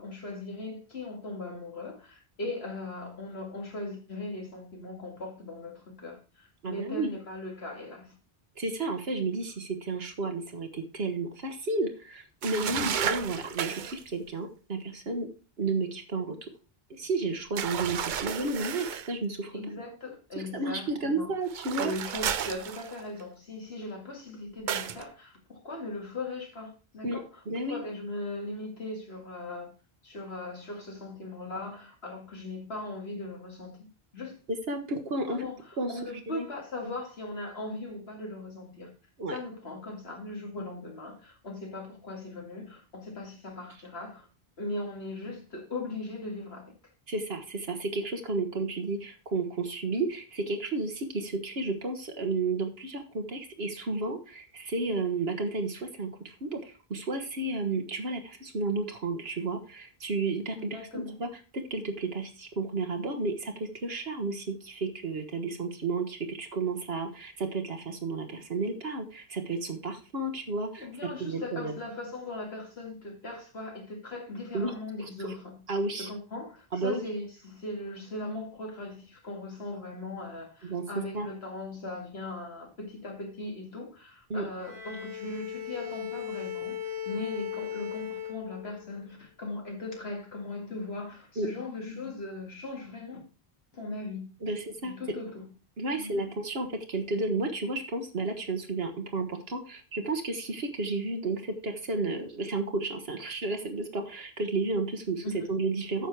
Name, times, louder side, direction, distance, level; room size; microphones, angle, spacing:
voice 1, 0.0-8.2 12.6-12.9 19.5-21.3 21.8-27.4 27.7-29.7 30.0-34.4 35.3-38.9 39.3-44.3 44.6-46.7 60.6-61.2 70.8-75.6 76.0-86.8 87.1-93.2 93.7-94.3 94.8-95.4 95.9-96.3 105.2-105.4, left 2 dB, 75° left, 2.4 m, -39 dB
voice 2, 6.6-7.1 8.6-15.3 15.6-16.4 16.9-19.7 20.5-21.9 27.0-27.2 27.5-27.8 34.7-35.5 35.8-35.9 36.3-36.5 39.2-39.4 47.1-71.8 74.5-74.7 75.0-75.4 75.7-76.1 76.7-77.0 80.6-80.9 81.1-81.3 84.3-84.5 91.4-91.5 94.4-94.9 95.8-106.1, right 3 dB, 70° right, 1.6 m, -32 dB
sound 1, 12.4-14.0 17.6-19.1 21.5-23.2 24.7-25.0, right 8 dB, 55° right, 0.7 m, -33 dB
Bowed string instrument, 84.6-89.0, left 9 dB, 90° right, 2.0 m, -37 dB
9.0 x 6.2 x 4.5 m
omnidirectional pair, 1.0 m